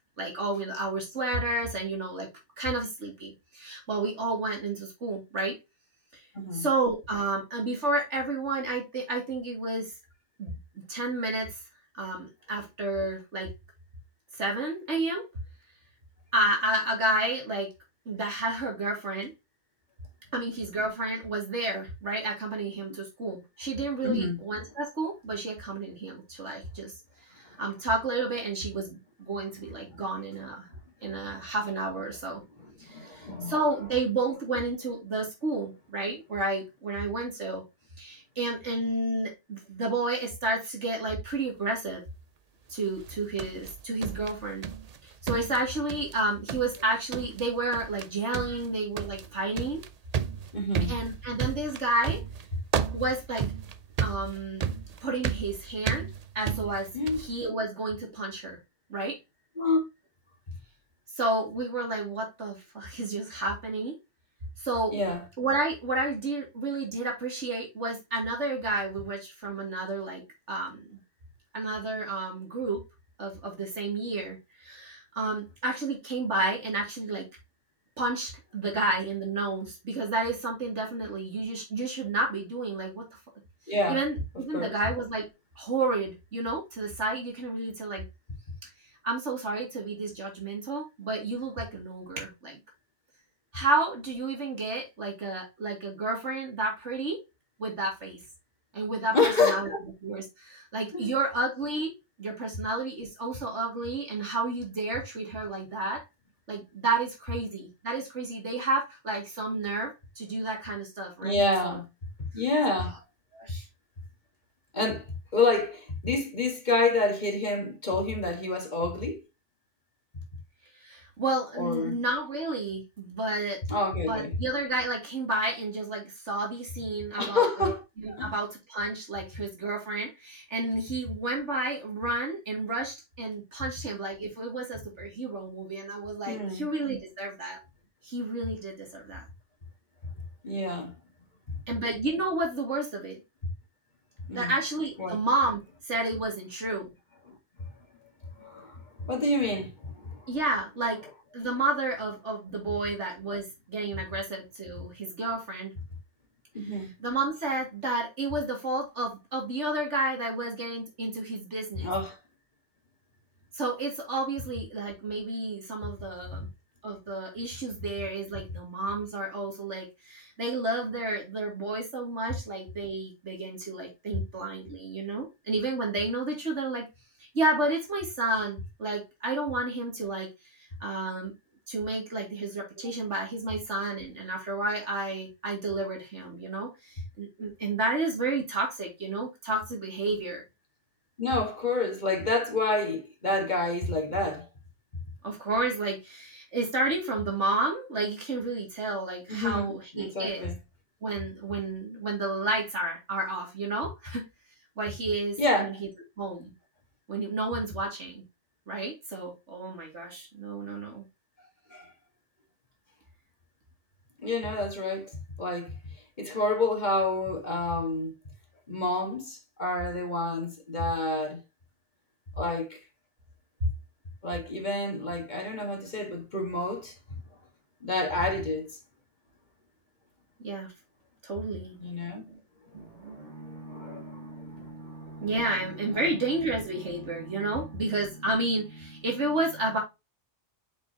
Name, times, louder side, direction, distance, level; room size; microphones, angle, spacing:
voice 1, 0.2-2.3 2.6-5.5 6.1-6.2 6.5-9.9 10.4-11.6 11.9-13.5 14.3-15.2 16.3-17.7 18.1-19.3 20.3-26.9 27.4-30.7 31.0-32.4 32.8-37.6 38.0-42.0 42.7-44.7 45.0-49.8 50.9-52.2 52.9-53.4 54.0-54.7 55.0-56.0 56.3-56.9 57.2-58.6 58.9-59.2 61.2-63.9 64.6-64.9 65.4-70.2 70.5-71.0 71.5-72.8 73.2-77.3 78.0-83.1 83.9-85.3 85.6-88.0 88.6-88.7 89.0-92.6 93.5-97.2 97.6-98.2 98.7-99.7 100.0-101.9 102.2-106.0 106.5-111.8 113.3-113.7 120.8-123.6 124.0-127.7 128.0-137.6 138.0-139.2 141.7-143.2 144.3-146.9 150.3-151.0 151.3-155.7 157.0-161.9 163.5-166.5 166.8-176.9 177.3-180.3 180.8-181.3 181.7-190.4 195.2-200.5 201.0-204.2 204.8-205.9 206.2-206.5 207.1-208.2 208.7-211.0 223.6-223.7 230.4-230.7 231.2-231.8 232.1-232.4 232.7-239.8, right 2 dB, 80° right, 2.9 m, -31 dB
voice 2, 6.3-6.7 24.0-24.4 30.0-30.1 31.0-31.2 32.8-33.5 48.5-48.6 50.5-51.0 56.9-57.2 59.6-59.8 64.9-65.2 83.7-84.0 84.5-84.7 99.1-99.8 100.9-101.1 111.2-111.9 112.3-113.0 114.7-119.2 121.6-121.9 123.7-124.4 127.2-128.3 136.3-136.7 140.0-140.1 140.4-140.9 141.5-141.6 144.3-144.5 145.0-145.2 147.3-147.4 148.4-150.2 156.5-156.9 161.8-162.2 166.3-166.4 191.2-194.5 199.3-200.6 205.4-205.8 211.7-211.9 214.2-215.8 216.2-218.1 218.7-221.4 222.4-222.8 224.2-227.2 227.8-228.8 231.8-232.2 232.7-232.8 233.6-234.2 234.8-234.9 235.9-236.1, left 2 dB, 40° left, 1.8 m, -29 dB
sound 1, 43.0-45.0 45.3-46.2 46.5-46.8 47.1-47.5 47.7-48.1 48.3-57.3, right 7 dB, 50° right, 0.5 m, -33 dB
6.7 x 5.5 x 2.8 m
omnidirectional pair, 1.2 m